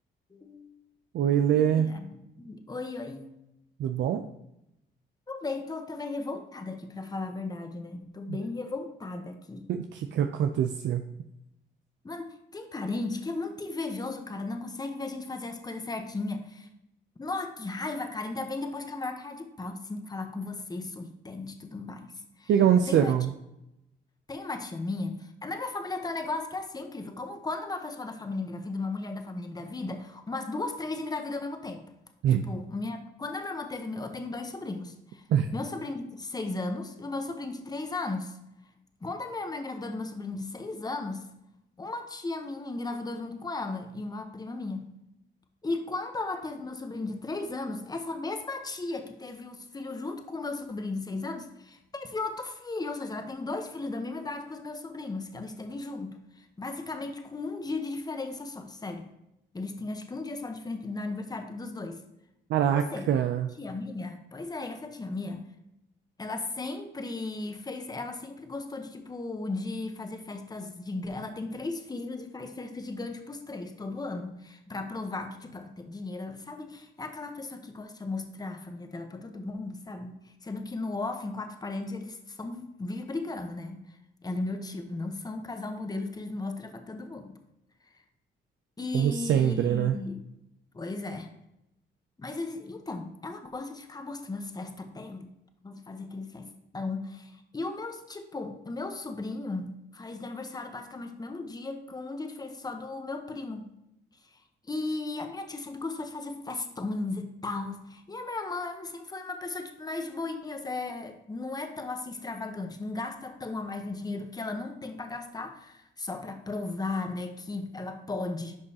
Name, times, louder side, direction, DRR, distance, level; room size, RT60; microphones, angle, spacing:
voice 1, 0.3-0.7 1.5-3.4 5.3-9.6 12.0-16.7 17.2-22.5 22.8-23.2 24.3-31.8 32.3-35.2 35.5-38.4 39.0-41.3 41.8-44.9 45.6-59.1 59.5-62.0 62.7-63.1 63.6-65.5 66.2-84.0 84.2-87.4 88.8-90.2 90.7-91.3 92.2-95.3 95.6-103.6 104.7-118.6, left 3 dB, 20° left, 7 dB, 1.0 m, -36 dB
voice 2, 1.1-1.9 3.8-4.2 8.3-8.4 9.7-11.0 22.5-23.3 32.2-32.4 35.3-35.5 62.5-63.5 88.9-90.0, right 9 dB, 70° right, 6 dB, 0.5 m, -24 dB
10.5 x 5.3 x 2.8 m, 0.85 s
cardioid pair, 90°, 20 cm